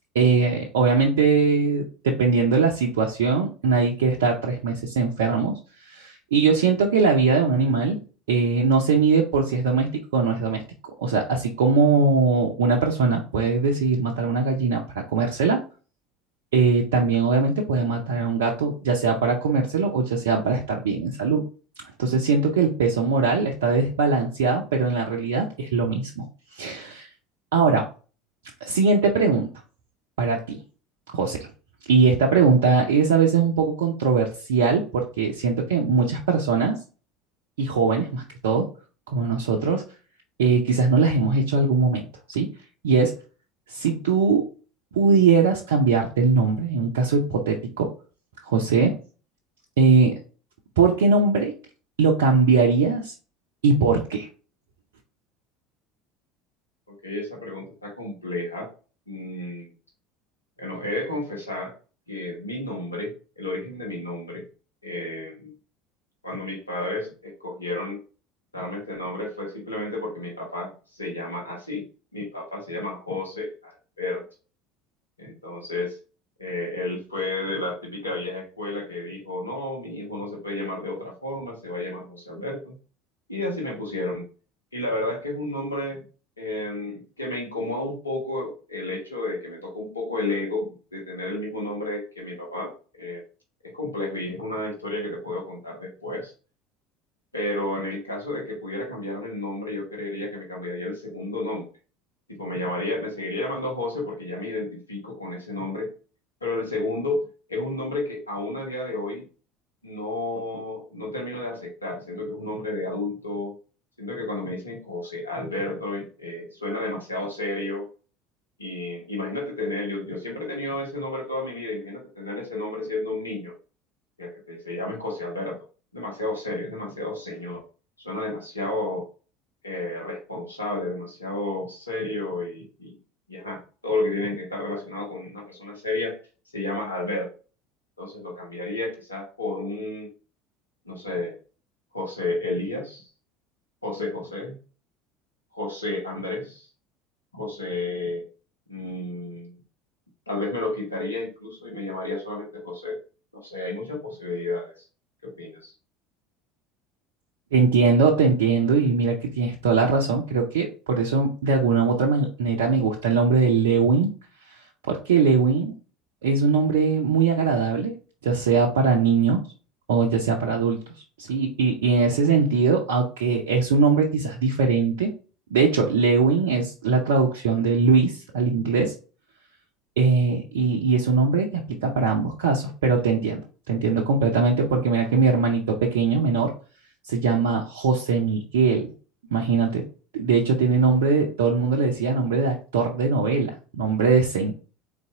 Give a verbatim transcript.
Eh, obviamente, dependiendo de la situación, nadie quiere estar tres meses enfermos. Y yo siento que la vida de un animal eh, no se mide por si es doméstico o no es doméstico. O sea, así como una persona puede decidir matar a una gallina para comérsela, eh, también obviamente puede matar a un gato, ya sea para comérselo o ya sea para estar bien en salud. Entonces siento que el peso moral está desbalanceado, pero en la realidad es lo mismo. Ahora, siguiente pregunta para ti, José. Y esta pregunta es a veces un poco controversial porque siento que muchas personas, y jóvenes más que todo, como nosotros, eh, quizás no las hemos hecho en algún momento, ¿sí? Y es, si tú pudieras cambiarte el nombre, en un caso hipotético, José, eh, ¿por qué nombre lo cambiarías y por qué? Ok, esa pregunta está compleja. Mm, bueno, he de confesar que mi nombre, el origen de mi nombre, eh, cuando mis padres escogieron darme este nombre fue simplemente porque mi papá se llama así. Mi papá se llama José Alberto. Entonces, eh, él fue de la típica vieja escuela que dijo, no, mi hijo no se puede llamar de otra forma, se va a llamar José Alberto. Y así me pusieron. Y la verdad es que es un nombre eh, que me incomoda un poco el hecho de que me toca un poco el ego de tener el mismo nombre que mi papá. Eh, es complejo y es una historia que te puedo contar después. Pero en el caso de que pudiera cambiarme el nombre, yo creería que me cambiaría el segundo nombre. Tipo, me llamaría, me seguiría llamando José porque ya me identifico con ese nombre. Pero el segundo es un nombre que aún a día de hoy no, no termino de aceptar. Siento que es un nombre de adulto. Siento que cuando me dicen José Alberto, eh, suena demasiado serio. Y imagínate tener, yo, yo siempre he tenido ese nombre toda mi vida. Imagínate tener ese nombre siendo un niño. Que, que se llame José Alberto. Demasiado serio, es demasiado señor. Suena demasiado eh, responsable, demasiado serio y, y, y ajá, todo lo que tiene que estar relacionado con una persona seria se llama Alberto. Entonces lo cambiaría quizás por un, no sé, José Elías, José José, José Andrés, José, mmm, tal vez me lo quitaría incluso y me llamaría solamente José. No sé, hay muchas posibilidades. ¿Qué opinas? Te entiendo, te entiendo y mira que tienes toda la razón. Creo que por eso de alguna u otra manera me gusta el nombre de Lewin, porque Lewin es un nombre muy agradable, ya sea para niños o ya sea para adultos, ¿sí? Y, y en ese sentido, aunque es un nombre quizás diferente, de hecho, Lewin es la traducción de Luis al inglés, eh, y, y es un nombre que aplica para ambos casos, pero te entiendo, te entiendo completamente porque mira que mi hermanito pequeño, menor, se llama José Miguel, imagínate, de hecho tiene nombre, de- todo el mundo le decía nombre de actor de novela, nombre de, sen-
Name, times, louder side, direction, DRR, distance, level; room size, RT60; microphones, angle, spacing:
voice 1, 0.1-5.6 5.9-8.0 8.3-10.6 11.0-15.6 16.5-21.4 22.0-26.3 26.5-27.1 27.5-27.9 28.6-29.5 30.2-30.6 31.1-31.5 31.9-36.8 37.6-38.7 39.1-39.8 40.4-42.5 42.8-43.1 43.7-44.5 44.9-47.9 48.5-48.9 49.8-50.2 50.8-51.5 52.0-53.1 53.6-54.3 157.5-164.1 164.9-165.7 166.2-167.9 168.2-169.4 169.9-170.8 171.2-175.1 175.5-178.9 180.0-183.4 183.7-186.5 187.1-188.9 189.3-189.8 190.1-194.5, right 4 dB, 70° right, 1 dB, 0.5 m, -21 dB
voice 2, 57.0-58.7 59.1-59.7 60.6-61.7 62.1-64.4 64.8-65.5 66.2-68.0 68.5-71.9 72.1-74.2 75.2-76.0 76.4-82.7 83.3-84.2 84.7-86.0 86.4-93.2 93.6-96.3 97.3-101.7 102.3-105.9 106.4-109.3 109.8-113.5 114.0-117.9 118.6-123.5 124.2-125.6 125.9-127.6 128.0-129.1 129.6-133.0 133.3-136.2 136.5-137.3 138.0-140.1 140.8-141.4 141.9-143.1 143.8-144.6 145.5-146.7 147.3-148.2 148.7-149.6 150.3-153.0 153.4-154.8 155.2-155.7, left 2 dB, 85° left, -1 dB, 1.3 m, -31 dB
4.1 x 3.3 x 3.6 m, 0.37 s
figure-of-eight pair, 65°, 0 cm